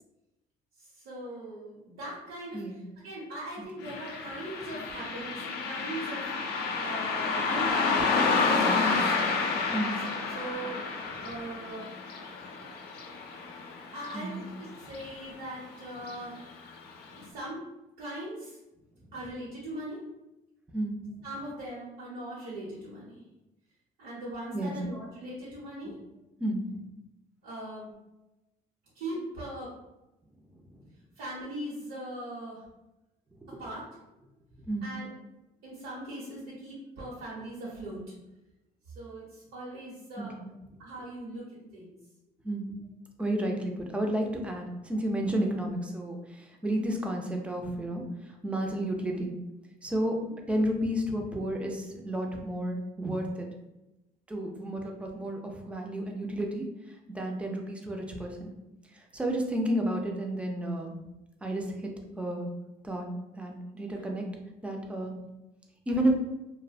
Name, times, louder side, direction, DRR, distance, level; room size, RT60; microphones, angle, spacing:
voice 1, 0.8-6.3 6.8-9.1 10.3-10.8 11.2-11.9 13.9-16.3 17.1-17.6 18.0-18.6 19.1-20.0 21.2-23.2 24.0-26.0 27.4-27.9 28.9-29.7 31.1-32.6 33.6-33.9 34.8-35.1 35.6-38.0 38.9-40.3 40.8-41.9 50.1-50.3 63.8-64.1, right 1 dB, 75° right, -8 dB, 0.8 m, -40 dB
Car passing by, 3.8-14.6 14.9-15.0 16.0-16.2 16.6-16.7 17.2-17.3, left 4 dB, 70° left, 0.4 m, -30 dB
voice 2, 14.1-14.5 20.7-20.9 24.5-24.7 26.4-26.6 34.7-34.8 40.2-40.5 42.4-42.7 43.2-48.0 48.4-49.3 49.8-50.2 50.5-53.5 54.3-56.7 57.1-58.5 59.1-61.0 61.4-62.5 62.8-63.1 63.3-64.2 64.6-65.2 65.9-66.1, right 1 dB, 5° right, 2 dB, 0.4 m, -31 dB
2.5 x 2.1 x 2.5 m, 0.95 s
cardioid pair, 110°, 17 cm